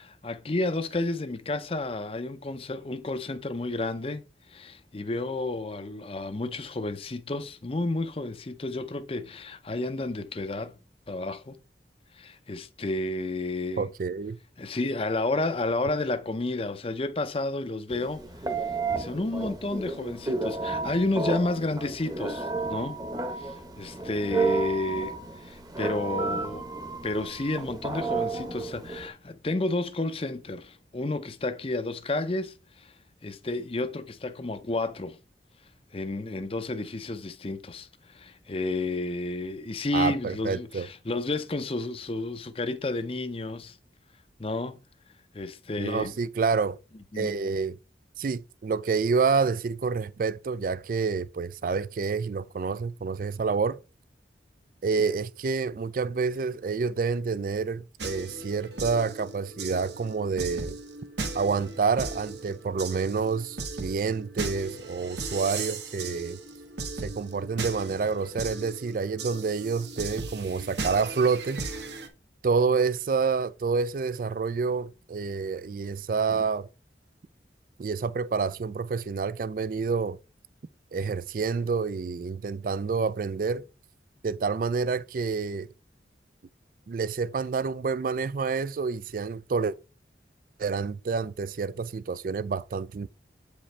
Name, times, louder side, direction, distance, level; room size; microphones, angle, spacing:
voice 1, 0.0-10.8 11.1-11.6 12.1-13.9 14.6-18.2 18.9-23.0 23.4-26.7 27.0-32.9 33.2-35.2 35.9-43.8 44.4-44.8 45.3-46.1 47.1-47.3, left 2 dB, 30° left, 0.6 m, -31 dB
voice 2, 13.8-14.4 39.9-40.9 45.8-46.8 47.2-47.8 48.2-53.8 54.8-60.8 61.3-66.4 67.0-71.6 72.4-76.7 77.8-80.2 80.9-83.6 84.2-85.7 86.9-89.7 90.6-93.1, right 5 dB, 50° right, 0.4 m, -28 dB
Telephone, 17.9-29.1, right 3 dB, 20° right, 0.9 m, -32 dB
sound 1, 58.0-72.1, right 3 dB, 75° right, 1.2 m, -37 dB
8.5 x 5.1 x 3.3 m
head